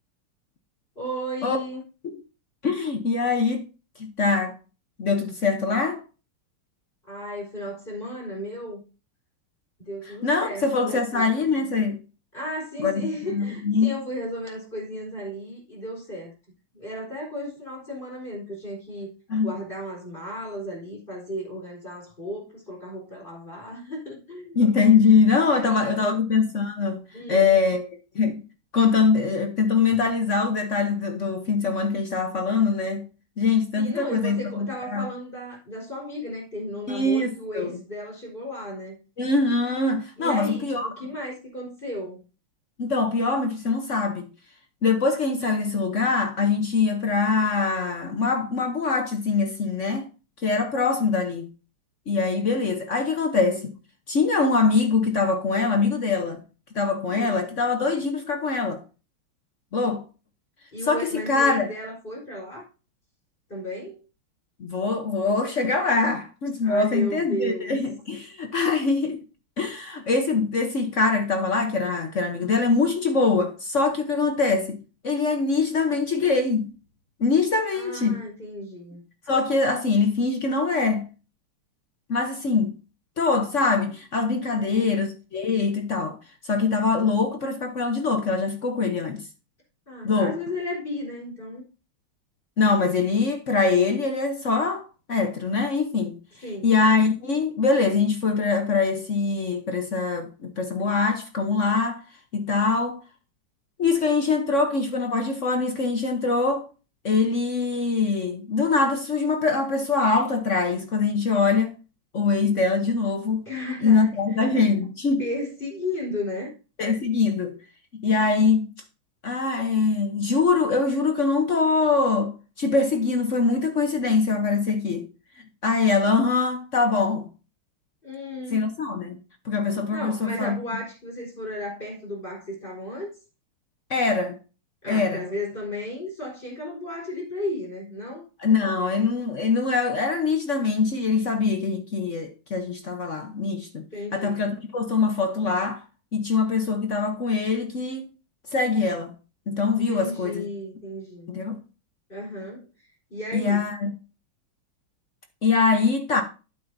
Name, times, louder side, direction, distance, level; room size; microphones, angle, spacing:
voice 1, 1.0-1.8 7.0-8.8 9.8-11.3 12.3-16.3 16.7-19.1 19.4-24.6 25.5-26.2 27.1-27.5 33.8-39.0 40.2-42.2 57.0-57.4 60.7-62.6 63.5-64.0 66.6-67.7 77.7-79.0 84.5-85.0 89.9-91.6 96.4-96.7 113.5-114.8 115.2-116.5 128.0-128.7 129.9-133.1 134.8-138.2 143.9-144.5 149.9-151.3 152.1-152.6 153.1-153.6, left 1 dB, 20° left, 4.3 m, -34 dB
voice 2, 2.6-3.6 4.0-4.6 5.0-6.0 10.2-12.0 12.8-13.0 13.3-13.9 19.3-19.5 24.6-27.9 28.1-28.4 28.7-33.1 33.4-35.1 36.9-37.8 39.2-40.9 42.8-44.3 44.8-50.1 50.4-51.5 52.1-53.7 54.1-56.4 56.7-58.8 59.7-60.0 60.9-61.7 64.6-69.2 69.6-74.8 75.0-76.7 77.2-78.2 79.3-81.1 82.1-82.7 83.2-86.2 86.4-89.3 90.0-90.4 92.6-96.2 96.6-102.0 102.3-103.0 103.8-106.7 107.0-111.7 112.1-113.5 113.8-115.2 116.8-117.6 118.0-118.7 119.2-125.0 125.6-127.3 128.5-130.6 133.9-134.4 134.9-135.2 138.4-143.8 144.1-145.8 146.1-148.1 148.5-149.1 149.5-150.4 151.3-151.6 153.3-153.9 155.4-156.2, left 4 dB, 50° left, 0.9 m, -23 dB
11.5 x 8.9 x 2.7 m
omnidirectional pair, 2.4 m